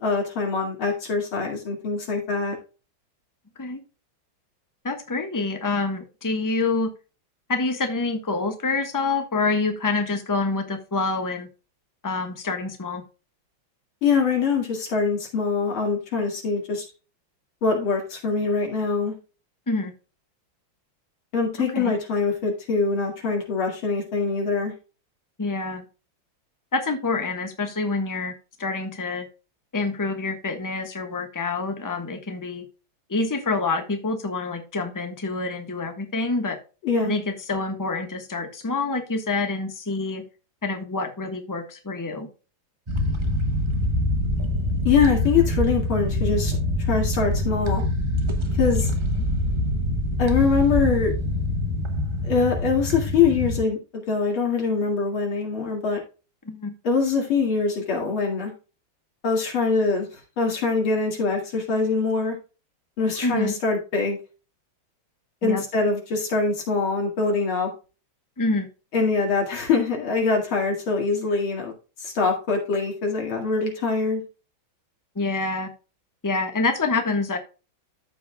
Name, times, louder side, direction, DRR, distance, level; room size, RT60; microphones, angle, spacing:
voice 1, 0.0-2.6 14.0-16.8 17.6-19.1 21.3-24.7 36.8-37.1 44.8-46.6 46.9-47.8 48.6-48.9 50.2-51.1 52.2-53.8 54.1-56.0 56.8-58.5 59.2-60.1 60.4-62.3 63.0-64.2 65.4-67.7 68.9-71.7 72.0-74.2, left 4 dB, 90° left, 0 dB, 3.0 m, -23 dB
voice 2, 4.8-6.9 7.5-11.5 12.0-13.0 19.7-19.9 21.7-21.9 25.4-25.8 26.7-28.3 28.6-29.2 29.7-32.6 33.1-36.6 37.0-40.2 40.6-42.3 56.4-56.7 63.2-63.5 65.4-65.6 68.4-68.7 75.1-75.7 76.2-77.4, left 3 dB, 10° left, 6 dB, 0.9 m, -26 dB
sound 1, 42.9-53.6, left 1 dB, 25° right, 0.6 m, -25 dB
14.0 x 5.3 x 2.2 m, 0.33 s
omnidirectional pair, 2.2 m